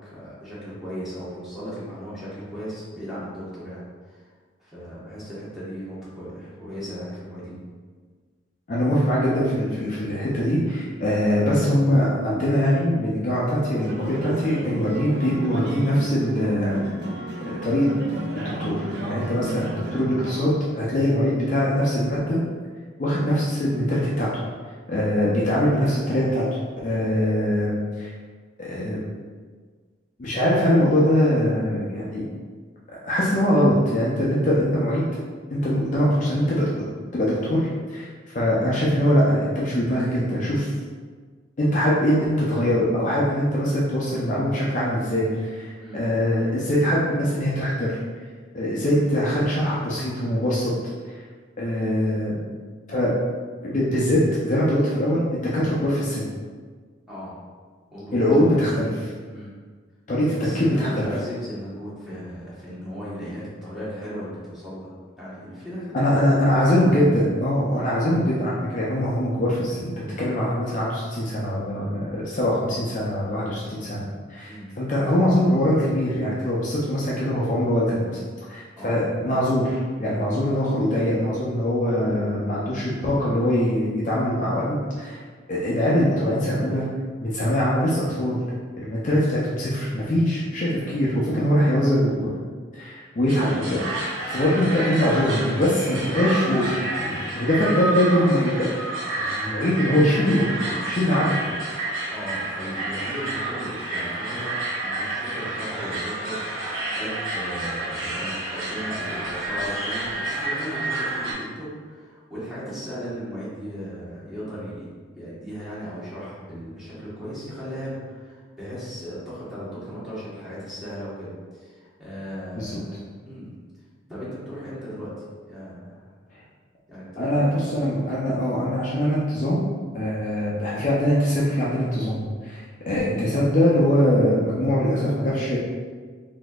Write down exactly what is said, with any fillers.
بشكل كويس او توصل لك المعلومه بشكل كويس بعيد عن الدكتور يعني. فبحس الحته دي نقطه كوي- كويسه يعني في المعيدين. انا موافق معاك جدا في في في الحته دي. آه بس هم عندنا يعني من الجامعه بتاعتي، من الكليه بتاعتي، المعيدين بيبقوا واخدين نفس ال- طريقه الدكتور. يعني انت مثلا دكتور الاقتصاد هتلاقي المعيد بتاع نفس الماده واخد نفس المنتاليتي بتاعته، آه بيتعامل بنفس الطريقه بتاعته. آه آه مش عارف هل الموضوع ده آه، يعني حاسس ان هو غلط. يعني انت انت انت معيد، انت قدامك فرصه ان انت تبقى تبقى دكتور. فانا شايف ان هو لا، انت مش بدماغك، انت شوف انت حابب ايه ان انت تغيره، او حابب ان انت مثلا توصل المعلومه بشكل عامل ازاي. آه ازاي تحبب الناس ان هي تحضر، آه ازاي تخلي شرحك بسيط ومبسط. آه فبالذات زي ما انت قلت في الاول، الدكاتره كبار في السن، اه، والضغوط. العقول بتختلف، مم. طريقه بس التفكير محدش بتختلف. عايز يبذل مجهود في في ان هو يلاقي لك الطريقه الحلوه اللي توصل لها. يعني في دكاتره انا انا انا كويسه. عذرهم جدا، اه انا عذرهم جدا على فكره. يعني هم هم كبار في السن، انت بتتكلم على واحد مثلا عنده ستين سنه، ولا سبعة وخمسين سنه، ولا واحد وستين سنه. مم. فانت هو معذور، هو راجل كبير. يعني انت لو بصيت له مثلا كده هو في عمر والدك مثلا، اه. فمعذور. يعني معذور ان هو خلقه ضيق، معذور ان هو ما عندوش الطاقه اللي هو ي- يتعامل مع واحد. العيال اللي طالعين سنه اولى من ثانويه عامه لسه اطفال، المنتاليتي بتاعتهم صفر، مفيش مفيش اي تفكير. هو فاكر ان هو راح يهزر و... ويضحك وبتاع. فبرضه انت انت اعذرهم، بس ما تبقاش و... وده ف- ده ده دور ال- المعيد، ان هو يشيل يشيل معاه. اه، ده حقيقي بيخلي الدكتور مش يعني في مثلا، مش فاكر الشرح ولا الدكتور قالت آه، كانت بتقدم رسالة رباني، بيخلي الدكتور يركز في دنيته، والحاجات السهلة اللي المعيد ي- يقدر ي- يأديها يعني أو يشرحها بال- بالشكل الكويس يخليها له، بحيث الطاقة بتاعت الدكتور ما تروحش في الحاجات السهلة وكده. آه... بالظبط. مم. طب أنت بتروح إمتى دلوقتي؟ آه... يعني بتروح انا إمتى؟ بص، انا انا اه انا عشان انا انتظام. آه، احنا في عندنا انتساب وفي عندنا انتظام. آه، انتساب ده اللي هو مجموعه للاسف ما جابش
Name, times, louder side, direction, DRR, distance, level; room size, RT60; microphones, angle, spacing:
voice 1, 0.0-3.8 4.1-4.2 4.6-7.6 45.8-46.0 57.1-57.3 57.9-58.4 59.3-59.5 60.2-64.9 65.2-66.6 67.7-67.9 74.4-74.8 78.8-79.0 94.2-94.4 102.1-104.5 104.8-123.6 124.1-125.1 125.4-126.1 126.9-128.3 132.8-133.0, equal, ahead, -11 dB, 1.0 m, -36 dB
voice 2, 8.7-16.8 17.5-17.9 18.4-22.4 23.0-24.4 24.9-26.5 26.8-28.1 28.6-29.0 30.2-32.2 32.9-35.1 35.5-36.7 37.1-38.1 38.3-40.7 41.6-48.0 48.5-50.7 51.0-51.2 51.6-52.3 52.9-53.1 53.6-56.3 58.1-59.1 60.1-61.1 65.9-78.2 78.5-85.2 85.5-86.8 87.2-88.4 88.8-92.4 92.7-93.8 94.0-98.7 99.2-101.6 122.6-122.8 127.2-129.6 129.9-135.6, equal, 40° left, -6 dB, 0.4 m, -22 dB
sound 1, 13.8-20.3, right 1 dB, 55° right, 0.4 m, -33 dB
sound 2, 93.3-111.3, right 2 dB, 85° right, 0.9 m, -30 dB
4.0 x 2.7 x 2.3 m, 1.5 s
head